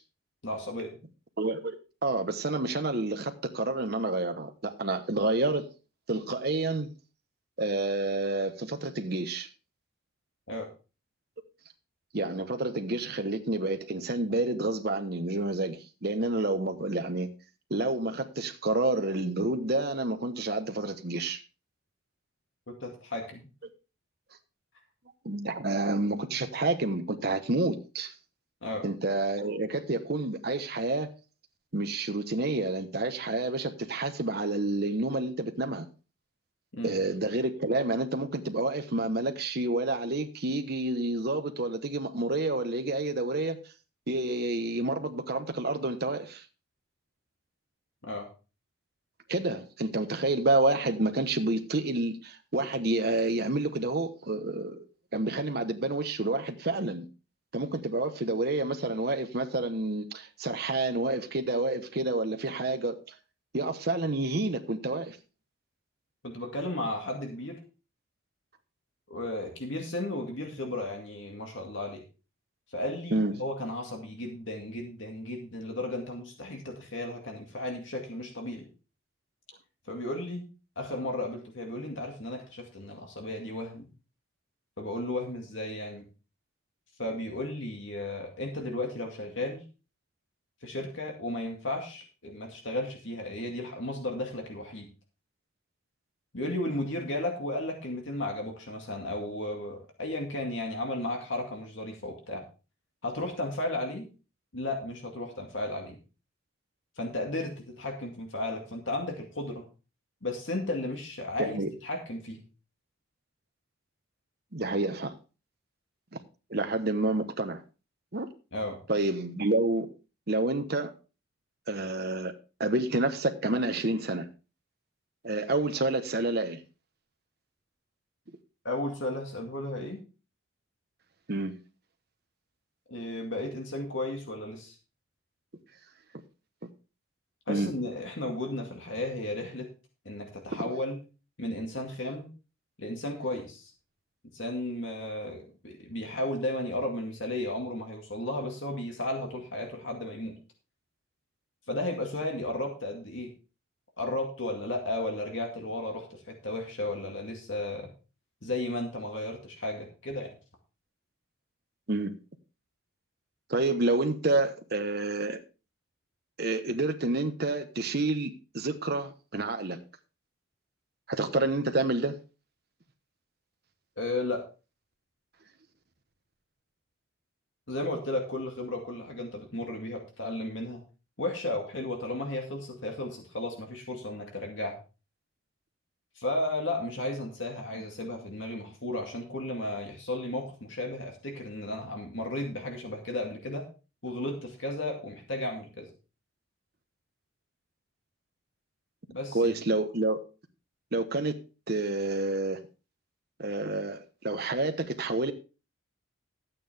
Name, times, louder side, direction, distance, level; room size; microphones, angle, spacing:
voice 1, 0.4-0.9 10.5-10.7 22.7-23.5 28.6-28.9 36.7-37.0 48.0-48.3 66.2-67.6 69.1-72.0 72.7-78.7 79.9-80.5 80.8-83.9 84.8-86.0 87.0-89.6 90.6-94.9 96.3-102.4 103.0-104.1 104.5-106.0 107.0-109.7 110.2-112.4 118.5-118.8 128.6-130.0 132.9-134.8 137.5-139.7 140.1-141.0 141.4-142.3 142.8-143.7 144.3-150.4 151.7-153.3 154.0-157.9 158.4-160.4 174.0-174.4 177.7-180.8 181.2-184.7 186.2-193.6 194.0-195.9 199.1-199.5, left 1 dB, 70° left, 2.2 m, -34 dB
voice 2, 1.4-1.8 2.0-5.7 6.1-6.9 7.6-9.5 12.1-17.3 17.7-21.4 25.2-28.1 28.8-31.1 31.7-35.9 36.8-43.6 44.1-46.4 49.3-54.8 55.1-57.1 57.5-63.1 63.5-65.2 73.1-73.3 111.4-111.7 114.5-115.1 116.5-117.6 118.1-118.3 118.9-119.9 120.3-120.9 121.7-122.3 122.6-124.3 125.2-126.6 131.3-131.6 137.5-137.7 161.9-162.1 163.5-165.4 166.4-169.8 171.1-172.2 187.7-187.8 199.3-200.2 200.9-201.4 201.7-202.6 203.4-205.3, right 2 dB, 50° right, 1.2 m, -29 dB
12.5 x 8.6 x 3.5 m
head